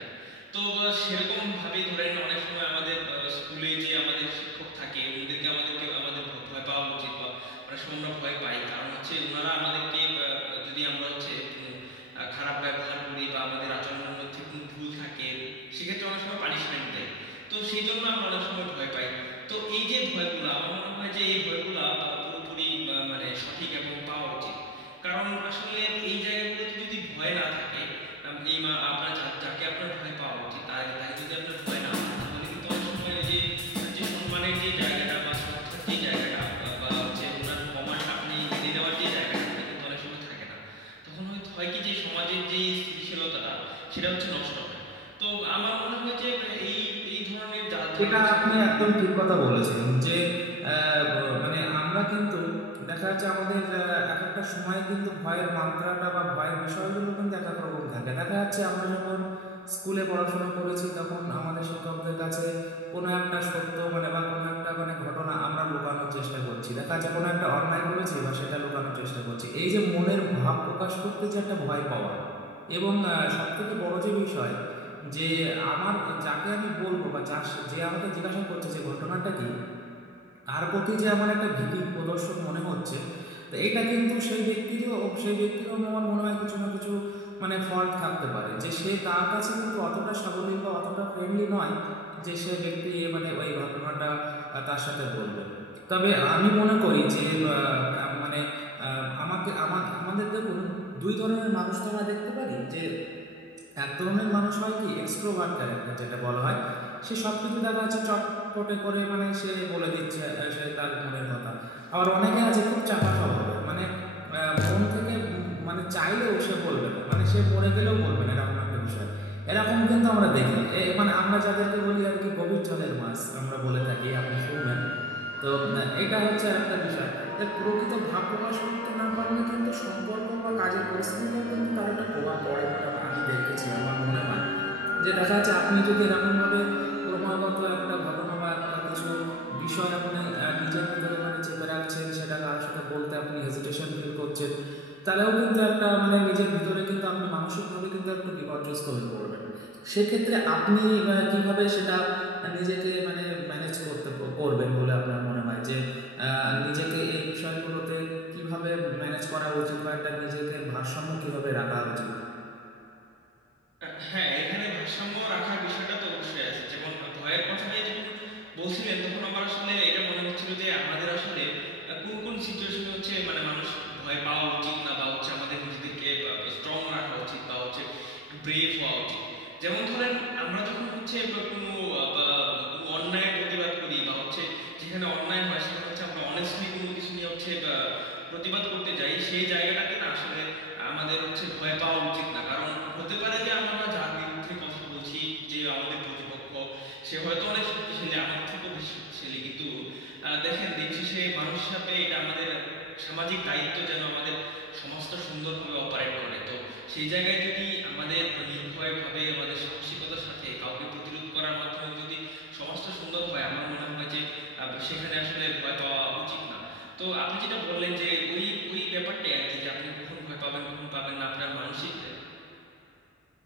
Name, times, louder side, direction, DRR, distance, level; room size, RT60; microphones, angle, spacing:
voice 1, 0.0-15.4 15.7-49.1 163.8-202.6 203.0-222.1, right 1 dB, 70° right, -5 dB, 1.2 m, -31 dB
sound 1, 31.2-31.3 31.5-37.6 37.8-39.5, equal, 5° left, 0.8 m, -34 dB
voice 2, 48.0-52.5 52.8-59.3 59.7-72.2 72.7-74.6 75.0-79.6 80.5-91.8 92.2-95.5 95.9-103.0 103.8-114.0 114.3-124.8 125.4-134.6 135.0-162.1, right 1 dB, 20° right, -2 dB, 1.0 m, -28 dB
Glass Bass, 111.9-112.1 113.0-114.2 114.6-115.8 117.1-121.0, left 2 dB, 50° left, 0.4 m, -29 dB
sound 2, 123.8-141.3, left 1 dB, 30° left, 1.5 m, -34 dB
15.0 x 5.2 x 2.9 m, 2.8 s
head